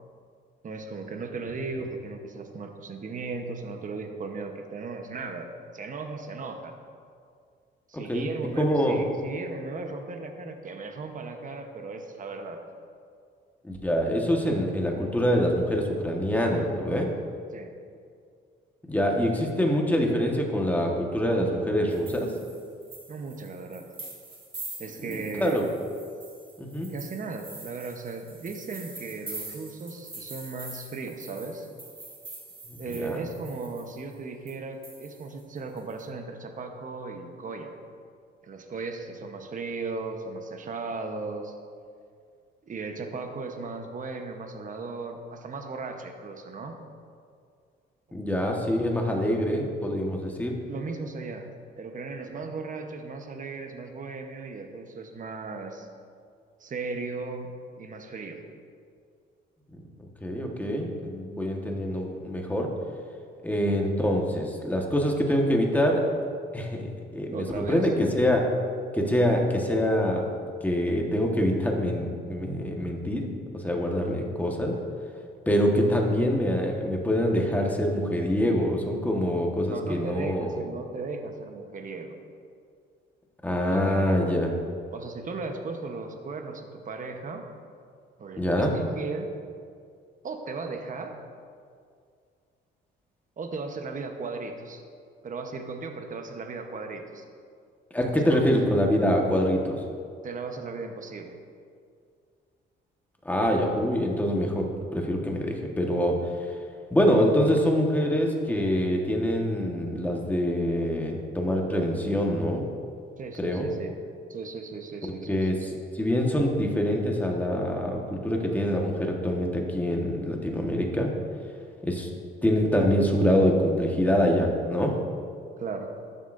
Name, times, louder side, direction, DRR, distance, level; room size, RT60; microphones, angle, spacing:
voice 1, 0.6-6.8 7.9-12.6 17.5-17.7 23.1-23.9 24.8-25.6 26.8-31.7 32.8-37.7 38.4-41.5 42.7-46.8 50.7-51.5 51.8-55.9 56.6-58.4 67.3-67.9 79.7-82.2 83.7-84.3 84.9-87.5 88.2-89.3 90.2-91.2 93.4-94.8 95.2-97.2 98.1-98.4 100.2-101.4 113.2-113.9 114.3-115.5 125.6-125.9, right 4 dB, 40° right, 4 dB, 1.0 m, -36 dB
voice 2, 8.6-9.0 13.6-17.1 18.9-22.3 25.1-25.6 26.6-26.9 32.7-33.2 48.1-50.5 59.7-62.7 63.4-66.0 66.5-68.4 68.9-70.3 70.6-73.3 73.5-74.8 75.5-80.6 83.4-84.5 88.4-88.7 97.9-99.8 103.2-106.6 106.9-112.7 113.4-113.7 115.0-115.6 115.9-121.1 121.8-122.1 122.4-125.0, equal, 10° left, 1 dB, 1.3 m, -25 dB
sound 1, 21.9-34.1 34.5-34.6 34.8-36.1, right 3 dB, 25° right, 1.6 m, -44 dB
12.5 x 7.6 x 2.6 m, 2.2 s
cardioid pair, 90°, 20 cm